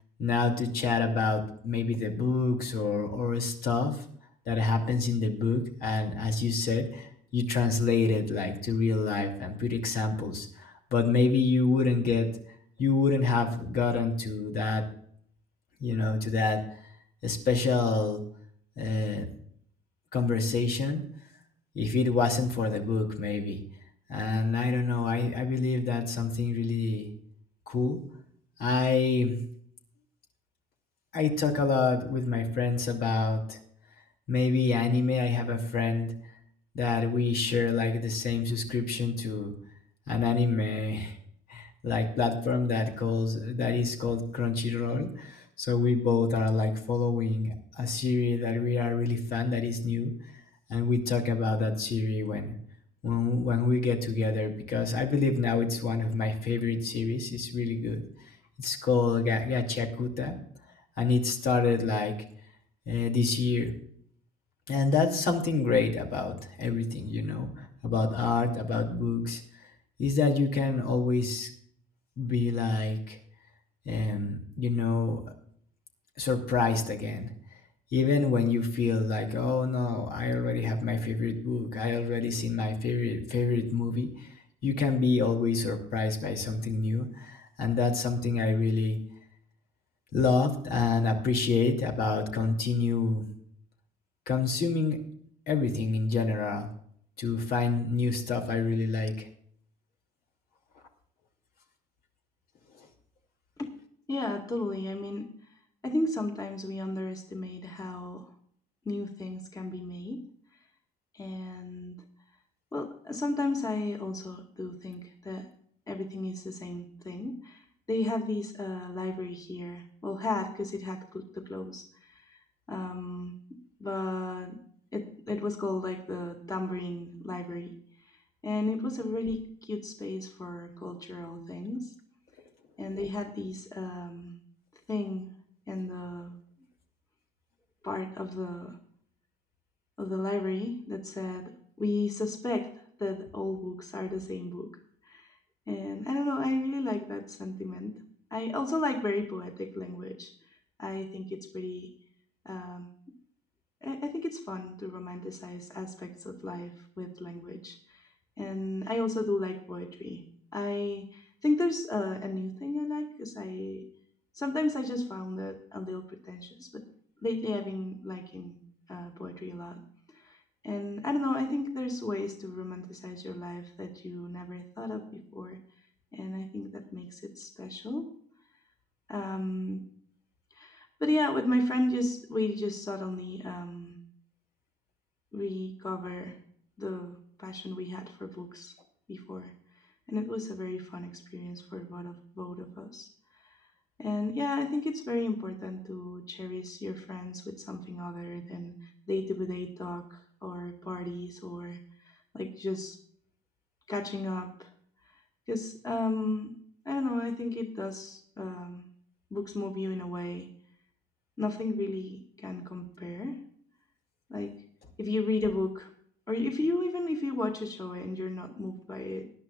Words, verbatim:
now to chat about maybe the books or or stuff that happens in the book. And as you said, you translate it like to real life and put examples, but maybe you wouldn't get you wouldn't have gotten to that, you know, to that special uh, conversation if it wasn't for the book, maybe. And I don't know, i, I believe that's something really cool. I I talk a lot with my friends about maybe anime. I have a friend that we share like the same subscription to an anime like platform that calls that is called Crunchyroll. So we both are like following a series that we are really fan that is new, and we talk about that series when when when we get together, because I believe now it's one of my favorite series. It's really good. It's called Ga- Gachiakuta, and it started like uh, this year. And that's something great about everything, you know, about art, about books, is that you can always be like, um, you know, surprised again. Even when you feel like, oh no, I already have my favorite book, I already seen my favorite favorite movie, you can be always surprised by something new. And that's something I really loved and appreciate about continue consuming everything in general, to find new stuff I really like. Yeah, totally. I mean, I think sometimes we underestimate how new things can be made. And, well, sometimes I also do think that everything is the same thing. They have this uh, library here. Well, had, because it had to to close. Um, but it, it was called like the Tambourine Library. And it was a really cute space for cultural things. And they had this um, thing in the part of the of the library that said, "We suspect that all books are the same book." And I don't know, I really like that sentiment. I also like very poetic language. I think it's pretty. Um, I I think it's fun to romanticize aspects of life with language. And I also do like poetry. I think there's a, a new thing I like, because I sometimes I just found it a little pretentious, but lately I've been liking uh, poetry a lot. And I don't know, I think there's ways to romanticize your life that you never thought of before, and I think that makes it special. Um, but yeah, with my friend, just we just suddenly um, recover the passion we had for books before, and it was a very fun experience for both of both of us. And yeah, I think it's very important to cherish your friends with something other than day to day talk or parties or like just catching up. Because um, I don't know, I think it does. Um, books move you in a way nothing really can compare. Like if you read a book, or if you even if you watch a show and you're not moved by it,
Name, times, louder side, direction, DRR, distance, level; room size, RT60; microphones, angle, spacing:
voice 1, 0.2-4.0 4.5-12.3 12.8-14.8 15.8-16.6 17.2-18.2 18.8-19.2 20.1-21.0 21.7-23.6 24.1-27.1 27.7-28.0 28.6-29.4 31.1-33.6 34.3-36.1 36.7-39.5 40.1-41.2 41.5-50.1 50.7-52.5 53.0-58.0 58.6-60.4 61.0-62.1 62.9-63.7 64.7-69.4 70.0-71.5 72.2-73.2 73.8-75.2 76.2-77.3 77.9-84.3 84.6-89.0 90.1-93.3 94.3-95.0 95.5-96.7 97.2-99.3, left 4 dB, 65° left, 2 dB, 2.7 m, -27 dB
voice 2, 104.1-105.3 105.8-108.3 108.9-110.2 111.1-111.9 112.7-115.5 115.9-122.4 122.7-123.3 123.8-124.6 124.9-127.7 128.1-131.9 132.8-134.3 134.9-135.3 135.7-136.3 137.8-138.8 140.0-142.7 143.0-144.7 145.0-145.4 145.7-150.3 150.8-151.9 152.5-152.9 153.8-158.1 158.4-160.2 160.5-163.8 164.3-166.8 167.2-168.6 168.9-169.8 170.1-175.6 176.1-178.1 179.1-179.8 180.5-184.0 185.3-186.4 186.8-188.7 189.1-189.5 190.1-193.1 193.5-193.6 194.0-203.0 203.9-204.7 205.5-206.5 206.9-208.8 209.3-210.5 211.4-213.4 214.3-214.5 215.0-215.9 216.3-219.3, left 2 dB, 20° left, 2 dB, 2.0 m, -34 dB
19.0 x 11.5 x 2.5 m, 0.62 s
cardioid pair, 110°, 17 cm